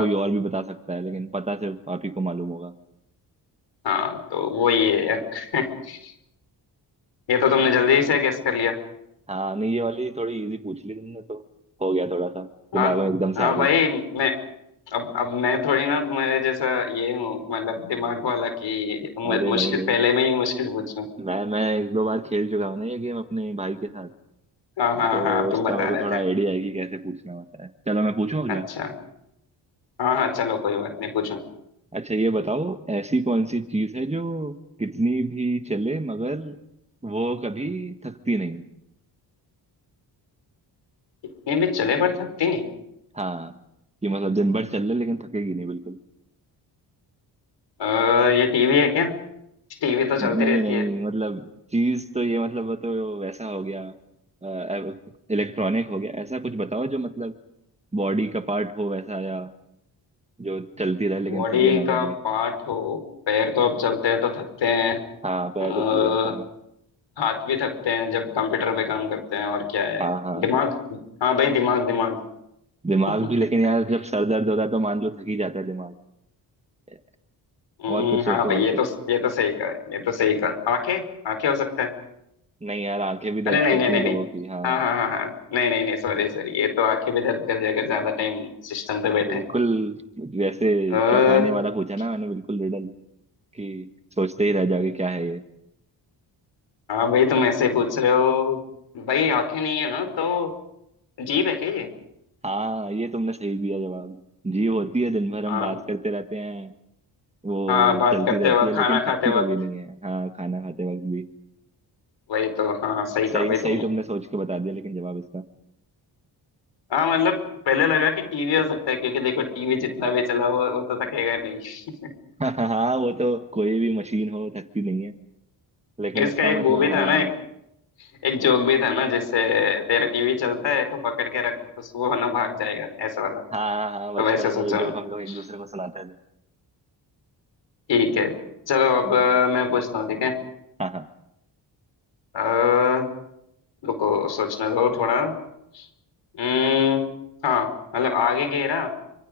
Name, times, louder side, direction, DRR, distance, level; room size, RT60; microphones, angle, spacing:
voice 1, 0.0-2.7 9.3-11.4 11.8-12.5 12.7-13.7 19.2-20.0 21.2-24.1 25.1-28.7 31.9-36.6 37.0-38.6 43.1-43.5 44.0-46.0 50.2-53.9 54.4-55.0 55.3-57.3 57.9-59.5 60.4-62.1 65.2-66.4 70.0-70.6 72.8-75.9 77.9-78.7 82.6-84.8 89.2-92.9 93.5-93.9 94.2-95.4 102.4-104.2 104.4-106.7 107.4-109.0 109.2-111.3 113.3-115.4 122.4-125.1 126.0-127.3 133.5-136.1 140.8-141.1, right 2 dB, 15° right, 8 dB, 1.5 m, -27 dB
voice 2, 3.8-6.1 7.3-8.8 12.7-13.0 13.4-14.4 14.9-21.1 24.8-26.2 28.5-28.9 30.0-31.4 41.5-42.7 47.8-49.2 49.8-50.9 61.3-65.0 65.6-66.3 67.2-72.2 77.8-81.9 83.5-84.2 84.6-89.4 90.9-91.5 96.9-98.6 98.9-100.5 101.2-101.9 105.5-105.8 107.7-109.5 112.3-113.9 116.9-122.1 126.1-127.3 128.2-133.4 134.2-134.9 137.9-138.3 138.7-140.4 142.3-143.1 143.8-145.3 145.7-145.9 146.4-147.1 147.4-148.9, left 6 dB, 80° left, 7 dB, 5.0 m, -23 dB
27.5 x 26.5 x 5.2 m, 0.81 s
cardioid pair, 120°, 43 cm